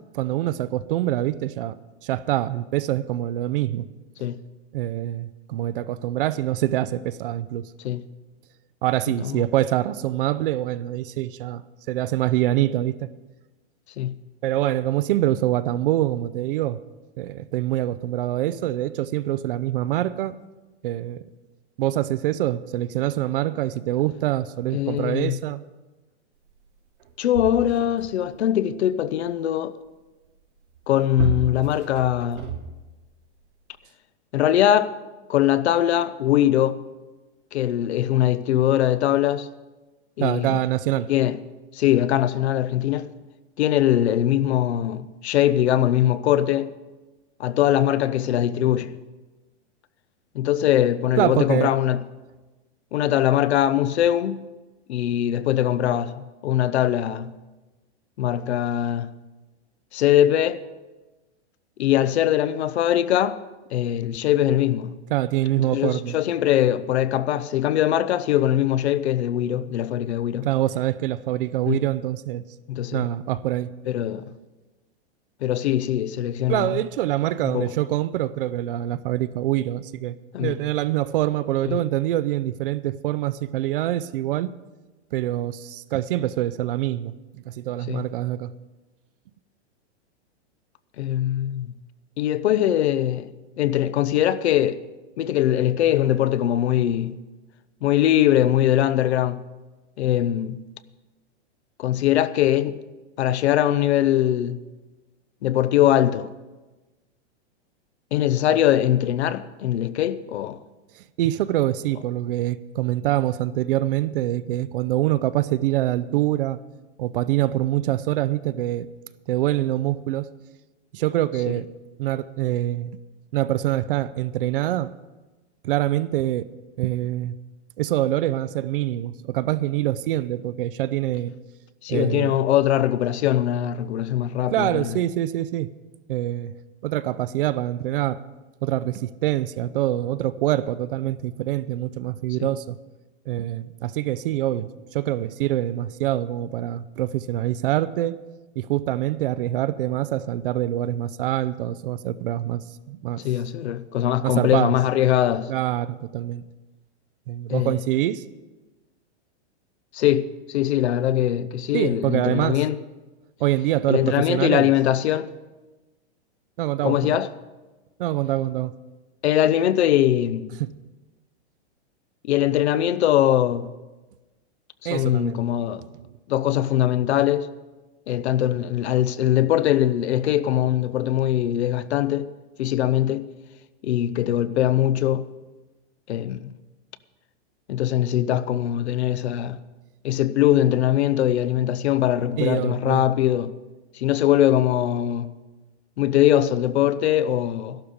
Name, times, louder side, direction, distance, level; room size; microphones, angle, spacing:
voice 1, 0.1-3.9 4.7-7.7 8.8-13.1 14.4-16.8 17.2-20.4 20.8-21.2 21.8-25.6 40.2-41.1 51.2-51.7 65.1-66.1 70.4-72.4 72.9-73.7 76.5-84.5 85.1-88.5 110.9-116.6 117.0-118.9 119.3-120.3 120.9-121.7 122.0-123.0 123.3-124.9 125.6-126.5 126.8-127.3 127.8-131.3 131.9-132.4 134.5-135.7 136.1-136.5 136.8-138.2 138.6-142.8 143.3-148.2 148.6-153.2 154.2-154.7 155.5-156.4 157.3-158.2 161.7-162.6 163.4-164.7 166.6-167.2 168.0-168.7 170.6-170.7 174.8-175.4 175.9-176.0 192.4-193.0, right 14 dB, 50° right, 0.6 m, -25 dB
voice 2, 24.7-25.4 27.2-29.7 30.9-32.5 34.3-34.9 35.3-36.8 37.5-39.5 40.2-40.6 41.1-41.4 41.7-43.1 43.6-46.7 47.4-49.0 50.3-52.0 52.9-54.5 54.9-57.3 58.2-59.1 59.9-60.6 61.8-63.4 63.7-64.9 65.6-70.5 71.7-71.8 72.7-73.1 73.9-74.3 75.4-76.8 77.4-77.7 80.3-80.6 81.7-81.8 87.9-88.0 91.0-91.7 92.2-93.3 93.6-94.8 95.2-97.1 97.8-99.4 100.0-100.6 101.8-102.8 103.2-104.6 105.4-106.3 108.1-110.6 121.5-121.6 131.8-135.0 142.4-142.5 153.2-155.5 157.5-157.8 159.9-162.8 163.9-165.3 166.8-167.3 169.2-170.6 172.2-173.7 174.8-175.8 176.3-177.5 178.1-182.3 182.6-183.3 183.8-185.2 186.1-186.5 187.7-189.6 190.0-193.5 193.9-195.3 196.0-197.8, left 12 dB, 70° left, 0.8 m, -21 dB
sound 1, 26.7-26.8 27.0-28.4 30.6-33.1 33.8-33.9, right 6 dB, 85° right, 3.1 m, -32 dB
12.0 x 12.0 x 5.1 m
hypercardioid pair, 155°, 34 cm